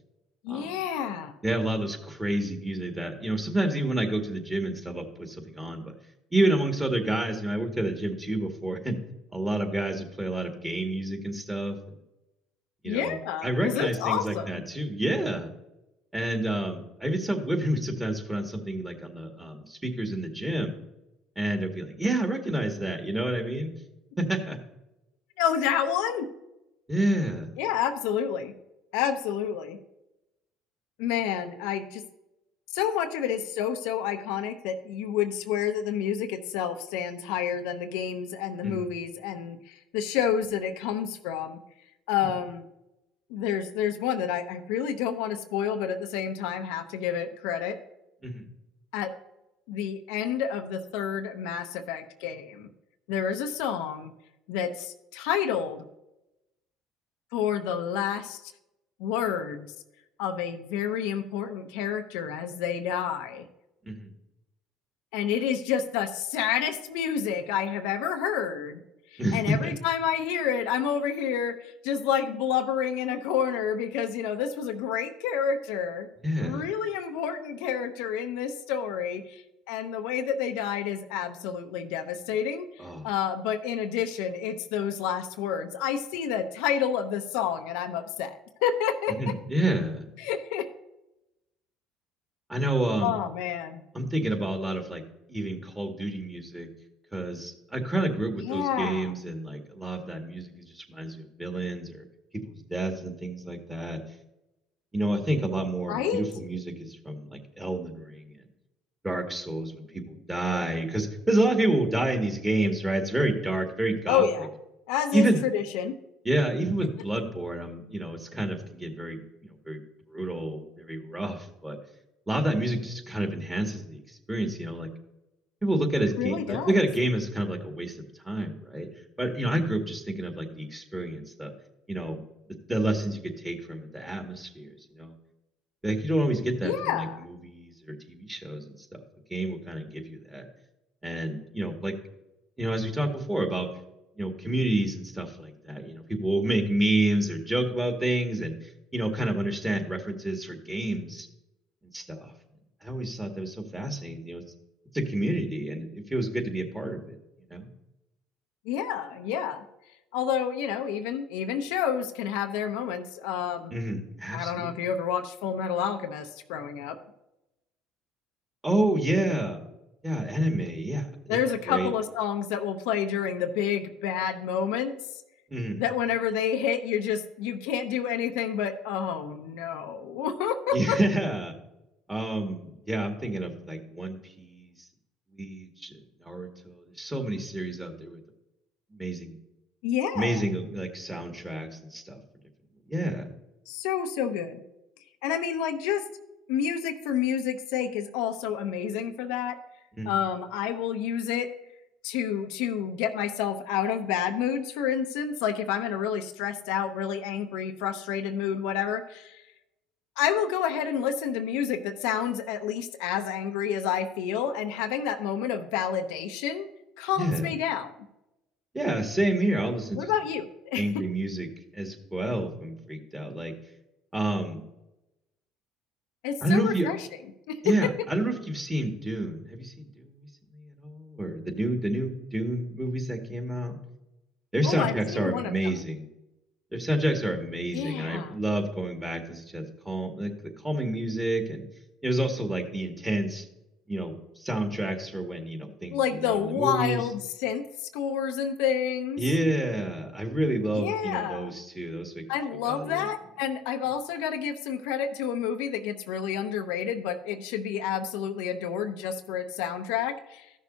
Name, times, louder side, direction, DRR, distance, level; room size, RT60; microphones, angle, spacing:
voice 1, 0.4-1.4 12.8-14.6 25.4-26.3 27.6-28.5 28.9-29.8 31.0-32.0 32.7-41.6 42.1-42.6 43.3-47.8 48.9-49.1 49.7-52.7 53.1-54.1 54.5-55.9 57.3-58.4 59.0-59.7 60.2-63.5 65.1-68.8 69.1-76.1 76.4-89.3 90.2-90.7 93.0-93.8 98.4-99.1 105.9-106.2 114.1-114.5 114.9-115.9 126.1-126.8 136.6-137.2 158.7-159.6 160.1-163.7 164.3-167.0 171.3-174.9 175.8-181.0 189.8-190.4 193.7-194.6 195.2-196.0 196.5-199.6 200.1-201.5 202.0-209.4 210.2-216.7 217.0-217.9 220.0-221.0 226.2-227.1 227.5-227.9 234.6-235.8 237.7-238.4 245.9-249.2 250.7-251.5 252.3-260.5, left 8 dB, 75° left, 6 dB, 0.7 m, -29 dB
voice 2, 1.4-5.9 6.3-9.0 9.3-12.0 12.8-13.2 13.4-15.5 16.1-20.8 21.4-23.7 24.2-24.6 26.9-27.6 38.6-38.9 42.2-42.3 48.2-48.5 63.8-64.1 69.2-69.7 76.2-76.7 82.8-83.1 89.2-90.1 92.5-93.2 93.9-95.0 95.3-96.7 97.1-102.0 102.4-104.0 104.9-108.4 109.0-114.2 115.1-115.4 116.3-119.8 120.1-121.8 122.3-124.9 125.6-128.9 129.2-131.5 131.9-132.2 132.7-135.1 135.8-138.8 139.3-140.5 141.0-141.9 142.6-143.7 144.2-148.5 148.9-151.3 151.9-152.3 152.8-154.4 154.9-157.7 163.7-164.8 168.6-169.6 170.0-171.4 171.7-171.9 175.5-175.8 180.7-181.5 182.1-184.7 185.3-185.9 186.2-188.2 188.9-189.4 190.1-192.2 192.9-193.3 200.0-200.2 217.2-217.5 218.7-220.0 220.7-221.5 221.7-223.5 224.1-224.6 226.4-226.9 227.6-233.8 234.5-236.1 236.7-241.6 242.0-243.4 243.9-247.0 249.2-252.3 252.6-253.1, right 1 dB, 15° right, 3 dB, 2.1 m, -29 dB
14.0 x 6.4 x 2.8 m, 0.89 s
hypercardioid pair, 70°, 0 cm